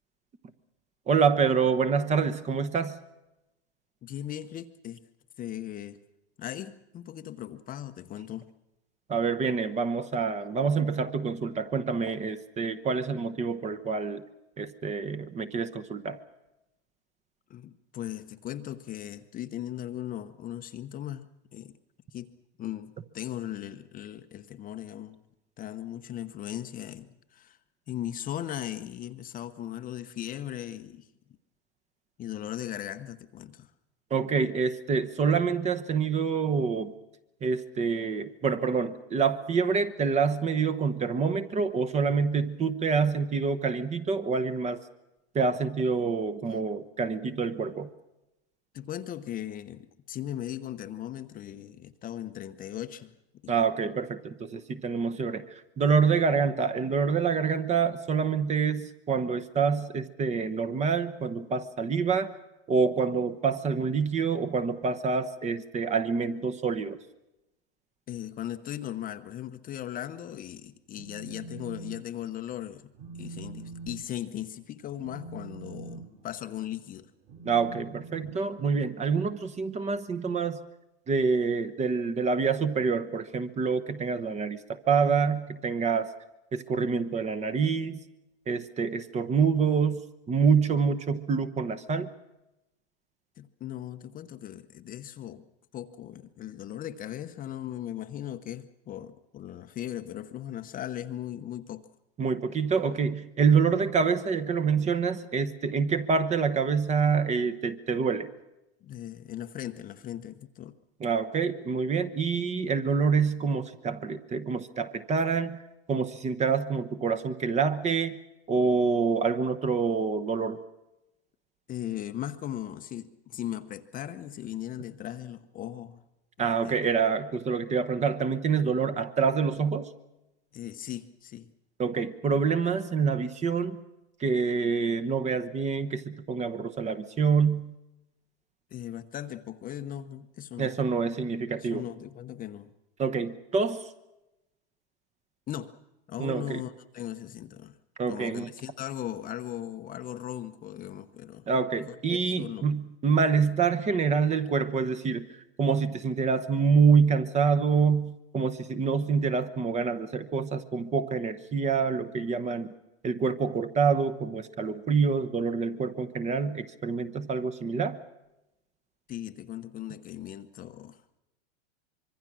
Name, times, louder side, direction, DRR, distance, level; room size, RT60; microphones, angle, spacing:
voice 1, 1.1-3.0 9.1-14.2 14.6-16.2 34.1-36.9 37.4-44.8 45.3-47.9 53.5-55.5 55.8-62.3 62.7-67.0 77.4-80.6 81.1-86.1 86.5-88.0 88.5-92.1 102.2-108.3 111.0-115.6 115.9-118.2 118.5-120.6 126.4-129.9 131.8-133.8 134.2-137.7 140.6-141.8 143.0-143.8 146.2-146.6 148.0-148.5 151.5-155.3 155.6-162.7 163.0-168.0, right 5 dB, 20° right, 11 dB, 1.0 m, -26 dB
voice 2, 4.0-5.0 5.4-6.0 6.4-8.5 17.5-21.8 22.1-25.2 25.6-27.6 27.9-31.1 32.2-33.7 46.5-46.6 48.7-53.1 53.4-53.6 68.1-72.9 73.2-77.1 93.4-95.4 95.7-101.9 108.8-110.8 121.7-126.0 126.6-126.8 130.5-131.5 138.7-140.7 141.6-142.7 145.5-145.7 146.1-147.8 148.1-151.5 151.9-152.7 169.1-171.0, left 11 dB, 25° left, 9 dB, 0.8 m, -38 dB
Telephone, 70.8-72.0 72.3-72.6 72.9-79.1, right 4 dB, 45° right, 4.3 m, -44 dB
25.0 x 23.0 x 6.1 m, 0.96 s
hypercardioid pair, 120°, 33 cm